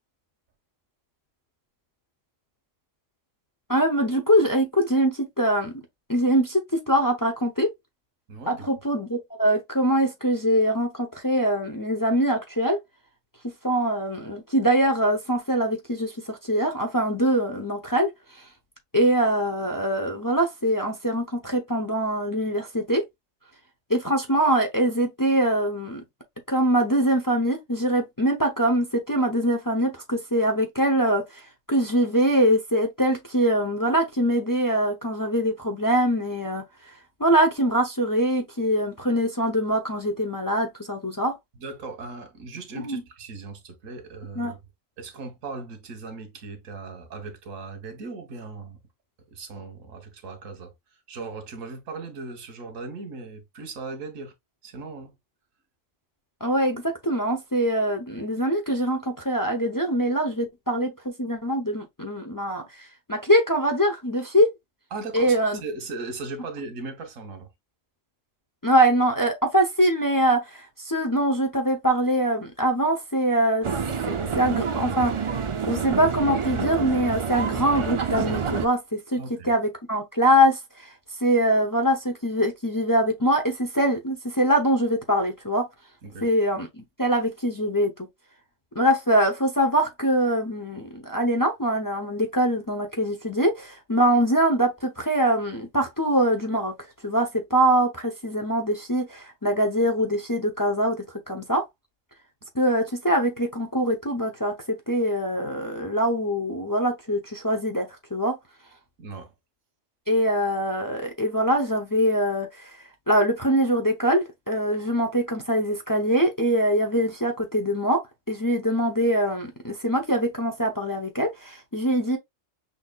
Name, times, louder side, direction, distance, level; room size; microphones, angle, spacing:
voice 1, 3.7-5.7 6.1-7.7 8.5-12.8 13.4-18.1 18.9-23.0 23.9-26.0 26.5-31.4 31.7-36.6 37.2-41.3 42.8-43.0 44.4-44.5 56.4-64.5 65.1-65.6 68.6-73.7 74.1-75.3 75.7-80.9 81.2-85.7 86.2-87.9 88.7-96.7 97.0-101.6 102.5-108.4 110.1-112.7 113.1-118.0 118.3-122.2, right 1 dB, 20° left, 0.6 m, -23 dB
voice 2, 8.3-8.7 41.6-44.6 45.0-48.8 49.3-50.7 51.1-54.3 54.6-55.1 64.9-67.5 79.2-79.5 86.0-86.3 109.0-109.3, right 3 dB, 85° right, 1.4 m, -38 dB
sound 1, 73.6-78.7, right 6 dB, 55° right, 0.3 m, -28 dB
6.2 x 2.8 x 2.3 m
omnidirectional pair, 1.3 m